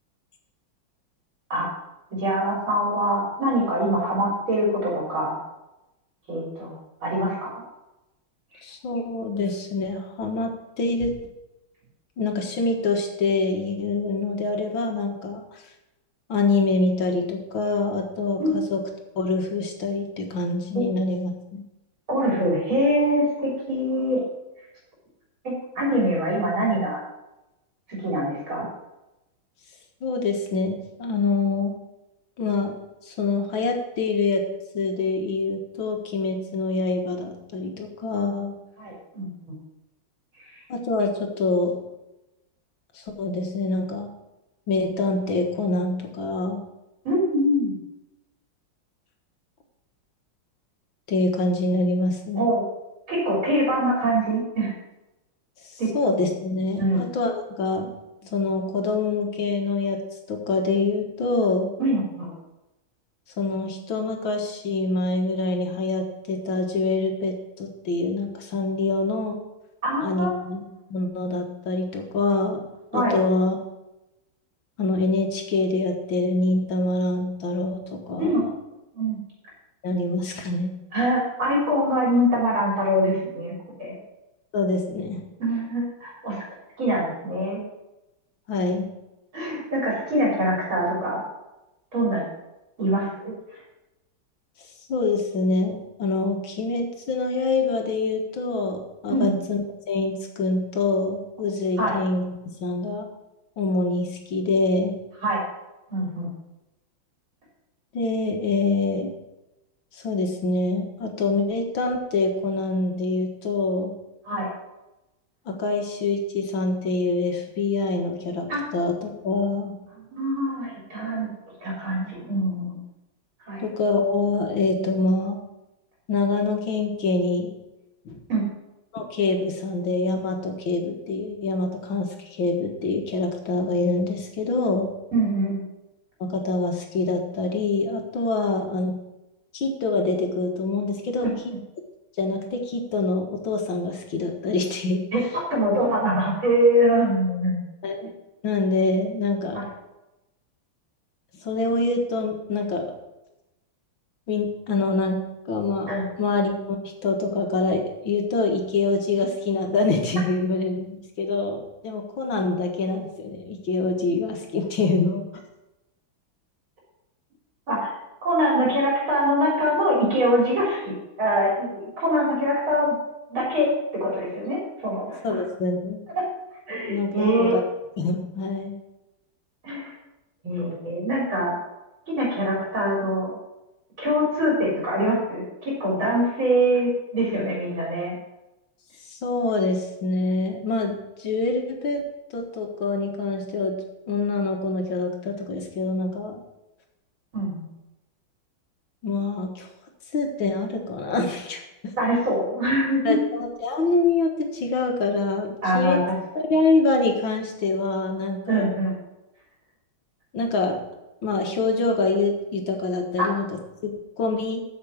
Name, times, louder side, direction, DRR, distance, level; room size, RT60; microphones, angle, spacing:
voice 1, 2.2-5.4 6.3-6.7 7.0-7.6 18.4-18.5 20.7-20.8 22.1-24.2 25.8-27.0 28.0-28.7 38.8-39.5 47.0-47.7 52.4-52.6 53.1-54.7 55.8-55.9 56.8-57.0 61.8-62.3 69.8-70.4 72.9-73.2 78.2-78.4 78.9-79.2 80.9-83.5 83.8-83.9 85.4-86.4 86.8-87.6 89.3-91.2 91.9-92.2 92.8-93.3 99.1-99.3 101.8-101.9 105.2-105.4 105.9-106.3 114.3-114.5 118.5-118.6 120.1-121.3 121.6-122.8 123.5-123.6 128.3-128.4 135.1-135.6 141.2-141.3 145.1-145.2 145.5-147.6 149.5-149.6 155.9-156.0 167.7-167.9 168.2-170.9 171.2-173.0 173.3-175.4 176.7-177.7 179.6-179.9 180.4-181.6 182.1-183.3 184.0-188.1 197.3-197.7 202.0-203.2 205.6-206.1 208.5-209.0 213.2-213.3, equal, 80° right, -4 dB, 4.5 m, -23 dB
voice 2, 8.6-11.1 12.2-15.6 16.3-18.8 19.2-21.6 30.0-31.8 32.4-32.8 33.1-34.4 34.7-38.5 40.7-41.1 41.4-41.8 43.0-44.1 44.7-46.6 51.1-52.5 55.7-57.9 58.3-60.0 60.3-61.7 63.4-69.4 70.0-70.6 70.9-72.6 72.9-73.6 74.8-78.5 79.8-80.7 84.5-85.2 88.5-88.9 94.9-98.8 99.0-99.6 99.9-103.1 103.6-105.0 107.9-109.1 109.9-114.0 115.5-118.5 118.7-119.7 123.6-125.4 126.1-127.5 128.1-128.2 128.9-134.9 136.2-138.9 139.5-141.3 142.2-145.3 147.8-148.1 148.4-149.6 151.4-152.9 154.3-155.2 155.5-165.2 175.2-176.0 176.9-177.6 178.0-178.8 189.1-192.0 192.3-193.7 194.1-196.4 199.0-199.7 200.1-201.6 203.0-206.0 206.5-208.8 210.3-210.8 211.2-213.6 213.8-214.6, left 3 dB, 70° left, 2 dB, 2.3 m, -25 dB
8.6 x 7.4 x 7.3 m, 0.96 s
omnidirectional pair, 2.2 m